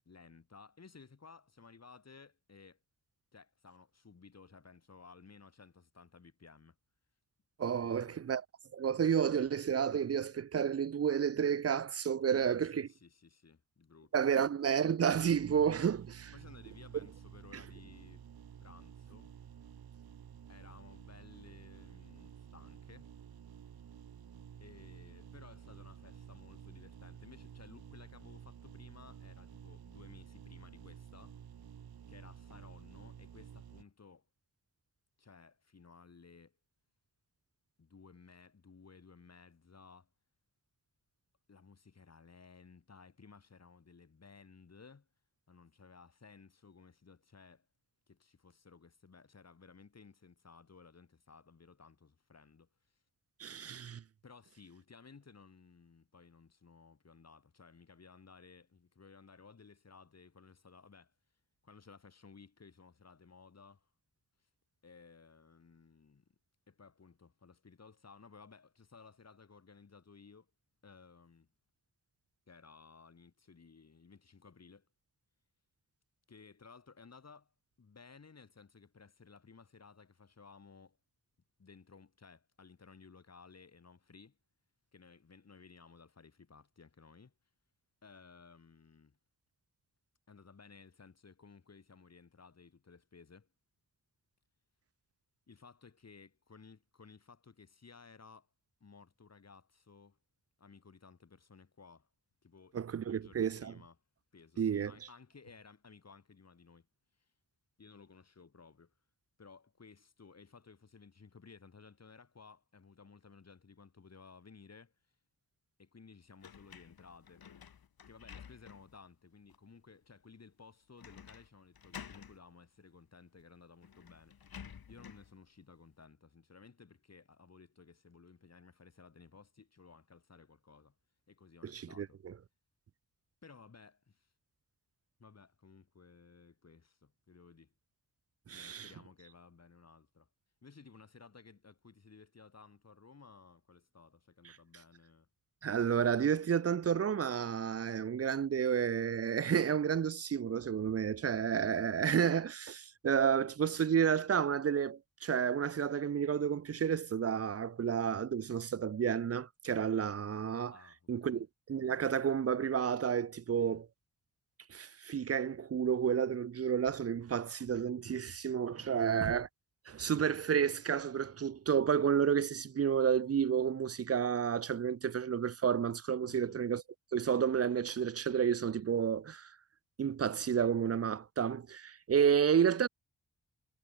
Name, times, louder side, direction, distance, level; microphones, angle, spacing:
voice 1, 0.0-2.8 3.3-6.8 7.7-8.2 12.3-14.3 16.3-18.3 18.6-19.4 20.5-23.1 24.6-31.4 32.1-34.3 35.2-36.6 37.8-40.1 41.5-45.1 45.5-47.7 48.1-52.7 54.2-61.1 61.6-63.9 64.8-66.2 66.7-70.5 70.8-71.5 72.5-74.9 76.3-77.5 77.8-81.0 81.6-84.4 84.9-87.3 88.0-89.2 90.3-93.5 95.5-98.5 98.8-100.2 100.6-102.1 102.4-104.0 104.3-106.9 107.8-108.9 109.4-114.9 115.8-117.5 118.1-131.0 131.3-132.2 133.4-134.3 135.2-137.7 138.5-140.3 140.6-145.3 151.6-151.8 160.7-161.4 163.6-163.8 168.9-169.3 176.2-176.6, left 5 dB, 45° left, 4.5 m, -58 dB
voice 2, 7.6-8.4 8.7-12.9 14.1-16.3 53.4-54.0 102.7-103.7 104.6-104.9 131.6-132.3 138.5-138.9 145.6-160.8 161.1-163.8 164.7-169.5 169.9-176.8 177.1-179.5 180.0-182.9, right 8 dB, 40° right, 0.5 m, -31 dB
sound 1, 15.1-33.8, right 8 dB, 80° right, 1.3 m, -52 dB
sound 2, 116.4-119.0 119.5-119.6 121.0-121.5 121.7-122.4 123.4-123.5 123.8-125.3, left 8 dB, 75° left, 1.8 m, -51 dB
wide cardioid pair, 165°, 36 cm